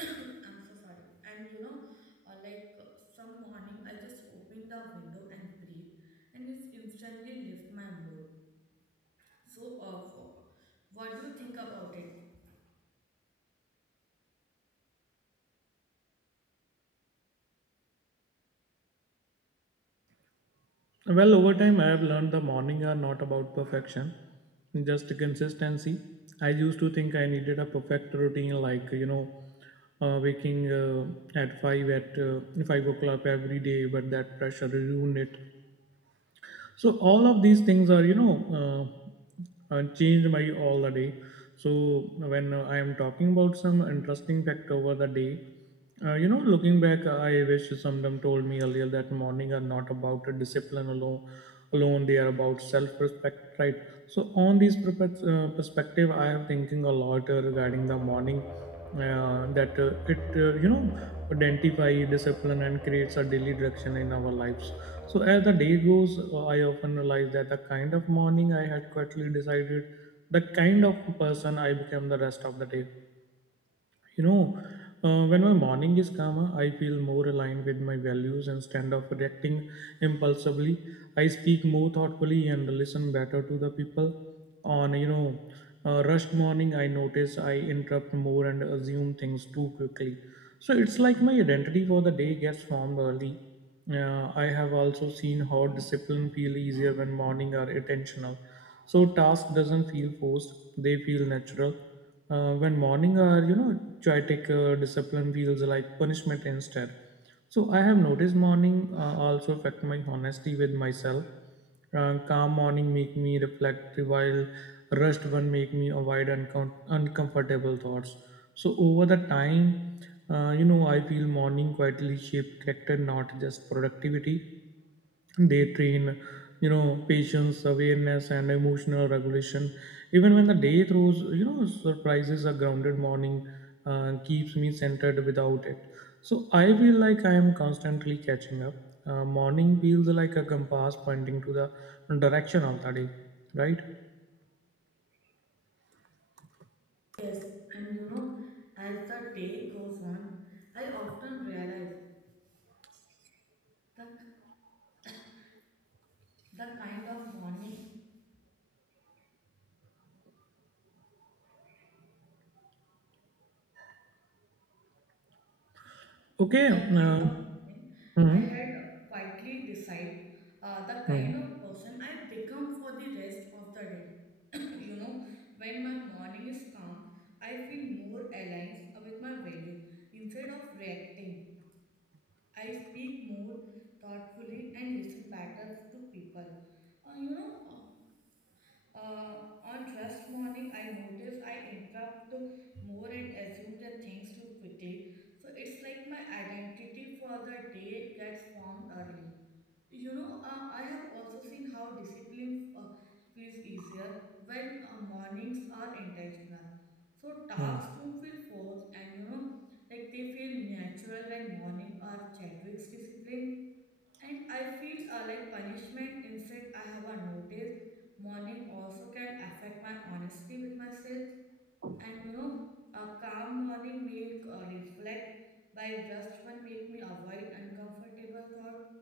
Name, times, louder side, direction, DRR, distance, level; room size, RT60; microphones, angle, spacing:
voice 1, 0.0-5.9 6.3-8.2 9.2-10.3 10.9-12.5 147.2-152.0 154.0-154.2 155.0-155.5 156.5-157.9 166.7-174.1 174.5-177.0 177.4-181.4 182.5-183.6 184.0-186.6 187.0-187.9 188.6-199.4 199.9-202.9 203.4-206.7 207.2-209.5 209.9-213.5 214.2-217.8 218.2-221.3 222.0-222.6 222.9-225.3 225.7-228.7, right 1 dB, 50° right, 1 dB, 6.1 m, -43 dB
voice 2, 21.1-24.1 24.7-26.0 26.4-29.3 29.6-29.7 30.0-35.3 36.4-38.9 39.4-45.4 46.0-53.8 54.1-58.4 58.9-69.8 70.3-72.9 74.2-84.1 84.6-93.4 93.9-100.5 100.8-101.7 102.3-106.9 107.5-111.3 111.9-118.1 118.6-119.8 120.0-124.4 125.4-133.5 133.9-138.7 139.1-143.1 143.5-143.8 163.8-163.9 165.8-166.1 166.4-167.3 168.2-168.5 171.1-171.3 207.6-207.8 221.8-222.0, right 3 dB, 70° right, 13 dB, 0.6 m, -26 dB
sound 1, 57.5-66.2, equal, 10° right, 4.5 m, -41 dB
29.0 x 21.5 x 5.1 m, 1.2 s
head